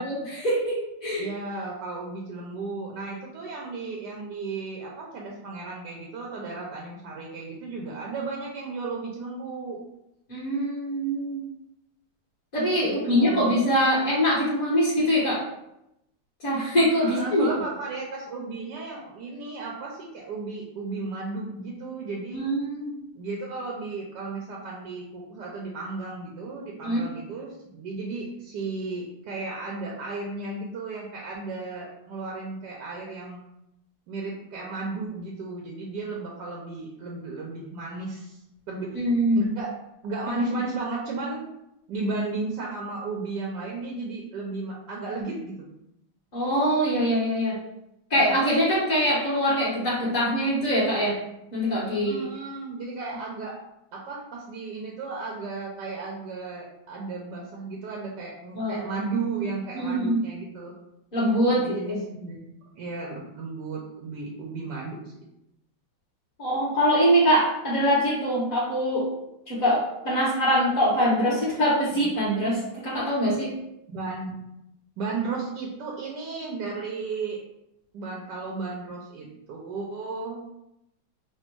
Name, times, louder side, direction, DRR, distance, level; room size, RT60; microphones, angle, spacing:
voice 1, 0.0-1.3 10.3-11.4 12.5-15.4 16.4-17.5 22.3-22.9 26.8-27.0 38.9-39.5 40.3-40.5 46.3-47.6 48.1-51.2 51.5-52.2 58.5-58.8 59.7-60.2 61.1-62.0 66.4-69.1 69.5-73.5, equal, 30° left, -9 dB, 0.8 m, -23 dB
voice 2, 1.2-9.8 12.8-13.5 17.0-22.4 23.1-33.4 34.1-38.4 38.7-39.1 39.3-39.7 40.0-41.5 41.9-45.7 48.2-48.3 51.9-53.6 53.9-60.7 61.6-62.4 62.7-65.1 72.0-72.1 73.9-74.3 75.0-77.4 77.9-80.4, right 3 dB, 70° right, -2 dB, 1.2 m, -34 dB
3.4 x 2.5 x 4.5 m, 0.83 s
omnidirectional pair, 2.2 m